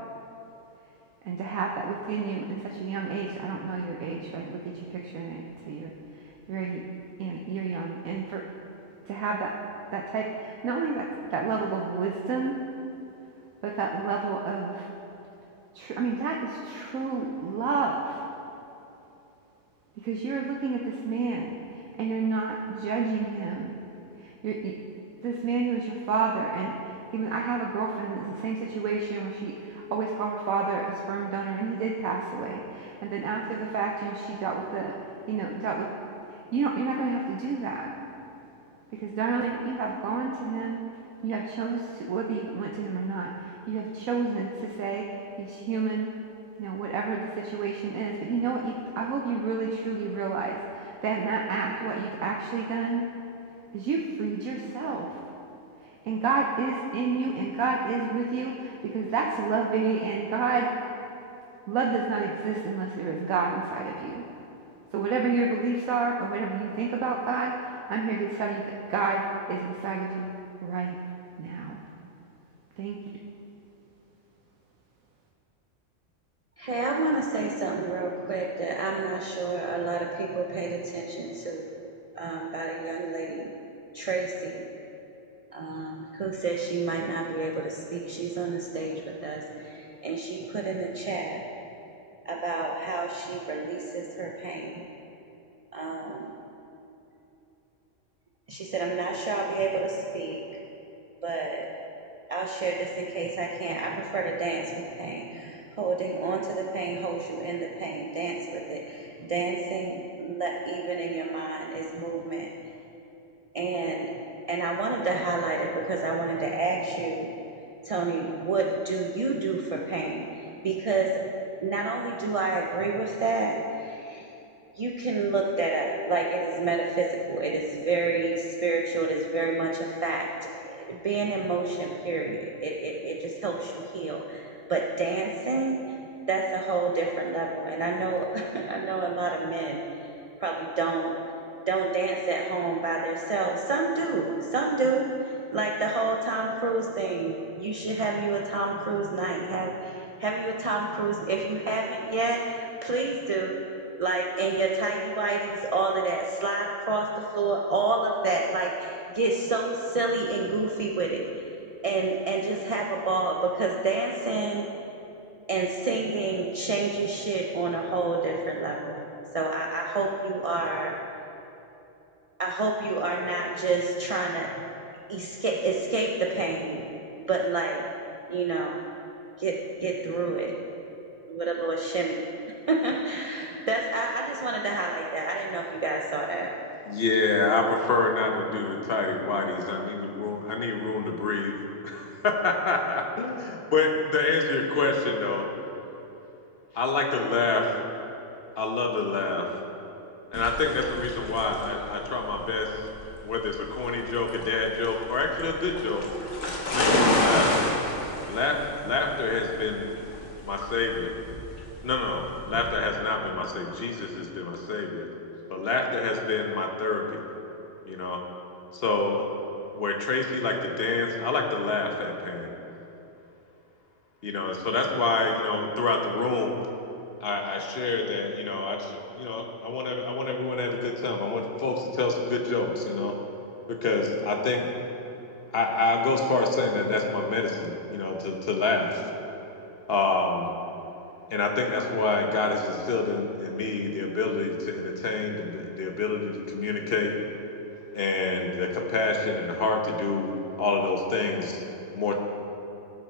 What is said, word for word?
And to have that within you at such a young age, I don't know your age, but I look at your picture and so you're very, you know, you're young. And for to have that, that type, not only that, that level of wisdom, but that level of, tr- I mean, that is true love. Because you're looking at this man and you're not judging him. You're, you, this man who is your father, and even I have a girlfriend that's the same situation where she always called her father a sperm donor, and he did pass away. And then after the fact, you know, she dealt with the, you know, dealt with, you know, you're not going to have to do that. Because darling, you have gone to him, you have chosen to, whether you went to him or not, you have chosen to say he's human, you know, whatever the situation is. But you know what, you, I hope you really truly realize that in that act, what you've actually done is you freed yourself. And God is in you and God is with you, because that's love in you. And God, love does not exist unless there is God inside of you. So whatever your beliefs are or whatever you think about God, I'm here to tell you that God is inside of you right now. Thank you. Hey, I want to say something real quick that I'm not sure a lot of people paid attention to um, about a young lady, Tracy, um, who said she might not be able to speak. She's on the stage with us, and she put in the chat about how she releases her pain. Um, she said, I'm not sure I'll be able to speak, but I'll share this in case I can't. I prefer to dance with pain. Holding on to the pain holds you in the pain. Dance with it. Dancing, even in your mind, is movement. And and I wanted to highlight it because I wanted to ask you, Tony, what do you do for pain? Because not only do I agree with that, you can look that up. Like, it is metaphysical. It is very spiritual. It is very much a fact. Being in motion, period. It, it, it just helps you heal. But dancing, that's a whole different level. And I know I know a lot of men probably don't don't dance at home by themselves. Some do. Some do. Like the whole Tom Cruise thing. You should have you a Tom Cruise night. Have have you a Tom Cruise. If you haven't yet, please do. Like, in your tighty whities, all of that. Slide across the floor, all of that. Like, get so silly and goofy with it. And and just have a ball, because dancing and singing changes shit on a whole different level. So I, I hope you are I hope you are not just trying to escape escape the pain, but like, you know, get get through it with a little shimmy. That's I, I just wanted to highlight that. I didn't know if you guys saw that. Yeah, I prefer not to do the tighty whities. I need the room. I need room to breathe. But to answer your question, though, I like to laugh. I love to laugh, and I think that's the reason why I, I try my best, whether it's a corny joke, a dad joke, or actually a good joke. Laugh. Laugh, laughter has been my savior. No, no, laughter has not been my savior. Jesus has been my savior. But laughter has been my therapy, you know? So where Tracy liked to dance, I like to laugh at pain. You know, so that's why, you know, throughout the room, I, I shared that, you know, I just, you know, I want I want everyone to have a good time. I want folks to tell some good jokes, you know? Because I think, I, I go as far as saying that that's my medicine, you know, to, to laugh. Um, And I think that's why God has instilled in, in me the ability to entertain, the, the ability to communicate, and the compassion and the heart to do all of those things more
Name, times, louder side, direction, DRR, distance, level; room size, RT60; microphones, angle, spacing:
voice 1, 1.2-6.8 7.2-8.4 9.1-9.5 9.9-12.6 13.6-14.9 15.7-18.2 20.0-23.7 24.2-24.7 25.2-34.9 35.3-35.9 36.3-37.9 38.9-40.8 41.2-46.1 46.6-53.0 53.7-55.2 55.8-60.9 61.7-64.2 64.9-69.2 69.5-70.3 70.6-71.0 71.4-71.8 72.8-73.2, right 4 dB, 90° right, 0 dB, 1.2 m, -30 dB
voice 2, 76.6-83.5 83.9-84.7 85.5-91.4 92.2-94.8 95.7-96.3 98.5-100.4 101.2-101.7 102.3-112.5 113.5-114.1 114.5-117.3 117.8-121.2 121.6-124.3 124.8-136.0 136.3-140.1 140.4-141.1 141.7-153.6 154.0-161.4 161.8-164.7 165.5-169.0 169.3-171.0 172.4-174.6 175.1-176.8 177.2-177.9 178.3-178.8 179.4-180.5 181.3-182.2 182.7-186.5, right 3 dB, 45° right, -1 dB, 0.5 m, -29 dB
voice 3, 186.9-191.6 191.8-195.4 196.7-197.7 198.6-199.5 200.3-202.8 203.2-206.0 206.7-207.7 208.3-208.6 208.8-209.9 210.4-211.1 211.8-215.1 215.5-217.2 217.9-218.2 218.7-219.3 219.7-222.5 224.2-226.5 227.2-233.1 233.7-234.7 235.5-239.0 239.9-240.5 241.3-247.1 247.9-250.3 250.6-251.6 251.9-252.2, left 3 dB, 50° left, 2 dB, 1.1 m, -27 dB
sound 1, 200.3-212.7, left 1 dB, 75° left, 1.7 m, -29 dB
16.5 x 6.0 x 4.4 m, 3.0 s
omnidirectional pair, 1.4 m